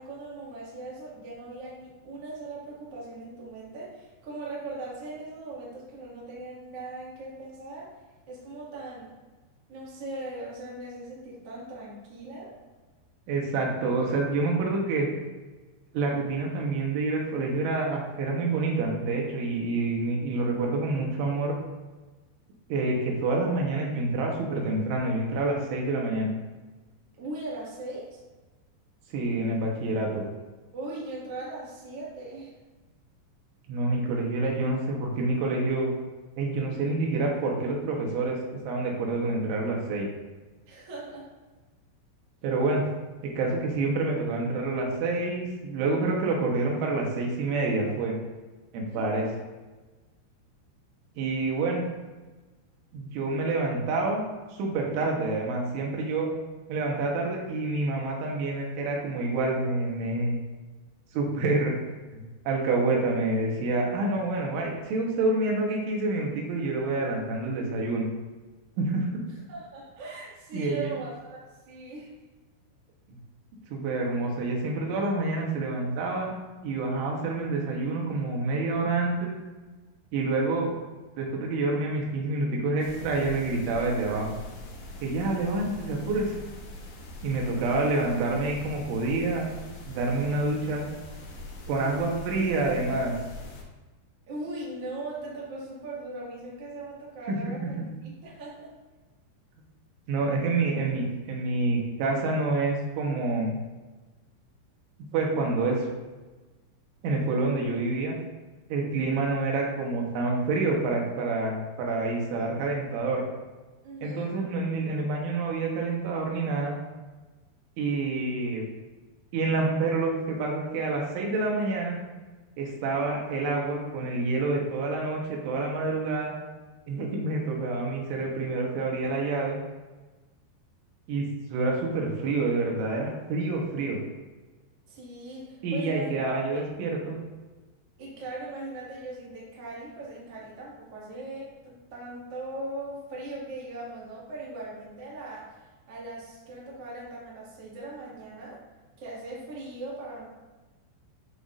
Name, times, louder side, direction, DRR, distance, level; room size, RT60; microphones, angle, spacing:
voice 1, 0.0-7.9 8.3-9.1 9.7-12.6 27.2-28.2 30.7-32.5 40.7-41.2 48.9-49.1 69.3-72.1 94.3-98.7 113.8-114.3 134.9-136.6 138.0-148.6 149.0-150.3, right 2 dB, 40° right, -6 dB, 2.3 m, -39 dB
voice 2, 13.3-15.1 15.9-21.5 22.7-26.3 29.1-30.3 33.7-35.9 36.4-40.1 42.4-42.8 43.4-48.2 48.7-49.3 51.2-51.8 52.9-54.2 54.5-56.3 56.7-60.4 61.1-61.7 62.1-68.1 68.8-69.1 70.5-71.0 73.7-76.4 76.6-79.3 80.1-80.7 81.2-84.3 85.0-86.4 87.2-89.5 89.9-90.9 91.7-93.1 97.3-97.5 100.1-103.6 105.1-105.9 107.0-108.2 108.7-113.2 114.0-116.8 117.8-118.6 119.3-122.0 122.6-126.4 126.9-129.6 131.1-131.3 131.5-134.0 135.6-137.2, right 3 dB, 80° right, -1 dB, 3.6 m, -27 dB
sound 1, 82.8-93.6, left 1 dB, 85° left, 4.1 m, -43 dB
11.5 x 5.7 x 2.6 m, 1.2 s
omnidirectional pair, 5.5 m